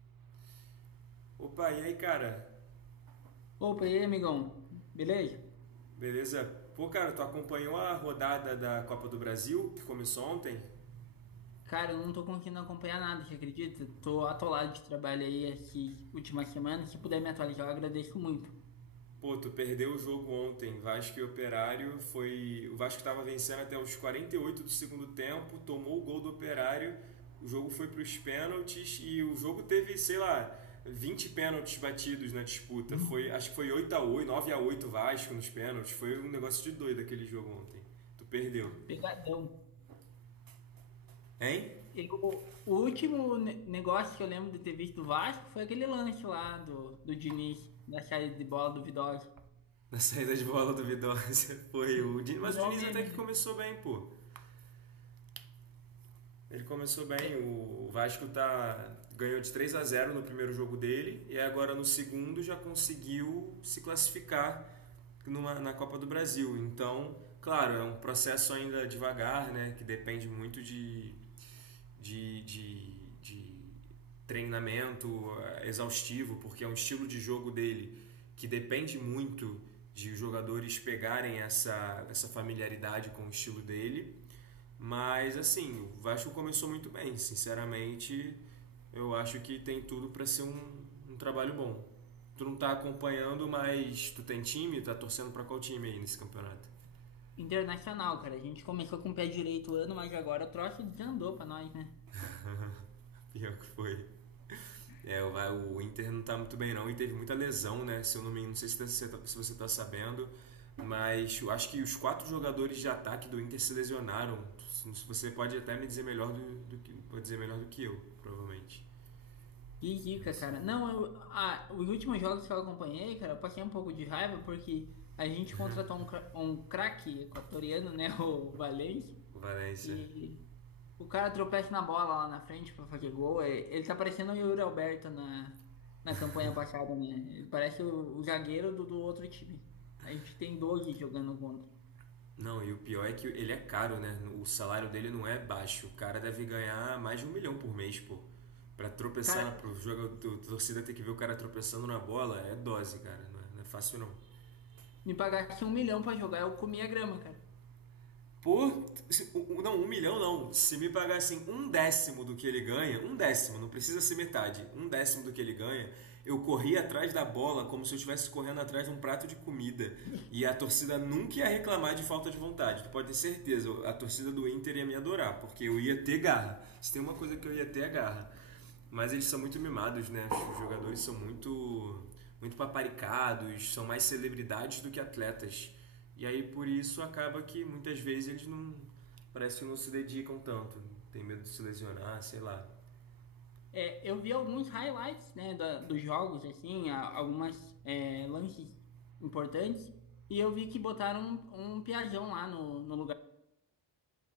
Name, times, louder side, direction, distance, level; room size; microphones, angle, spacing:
voice 1, 1.4-2.4 6.0-10.6 19.2-26.9 27.4-30.5 30.9-37.7 38.3-38.7 41.4-41.7 49.9-54.0 56.5-58.9 59.2-64.6 65.3-67.1 67.4-71.1 72.0-73.0 73.2-73.6 74.3-77.9 78.4-79.6 80.0-84.1 84.8-88.4 88.9-90.8 91.1-91.8 92.4-96.6 102.1-102.7 103.3-104.0 104.5-104.7 105.0-110.3 110.8-114.4 114.8-118.0 118.2-118.6 120.3-120.4 125.5-125.9 129.3-130.0 136.1-136.5 142.4-148.2 148.8-154.1 158.4-165.9 166.3-169.9 170.3-176.5 176.9-178.2 178.9-182.0 182.4-185.7 186.2-188.8 189.3-190.7 191.1-192.6, right 8 dB, 50° right, 0.6 m, -36 dB
voice 2, 3.6-5.4 11.7-18.5 32.9-33.2 38.9-39.5 42.0-42.4 42.7-49.3 52.0-52.1 52.4-53.2 57.2-57.3 97.4-101.9 104.9-105.0 119.8-124.9 125.2-129.1 129.8-130.4 131.0-135.5 136.0-139.6 140.0-141.6 149.3-149.6 155.1-157.4 170.1-170.2 193.7-198.7 199.2-199.9 200.3-203.1, left 9 dB, 50° left, 0.5 m, -37 dB
sound 1, 177.2-182.2, right 2 dB, 85° right, 1.6 m, -46 dB
6.9 x 2.7 x 5.1 m
cardioid pair, 60°, 46 cm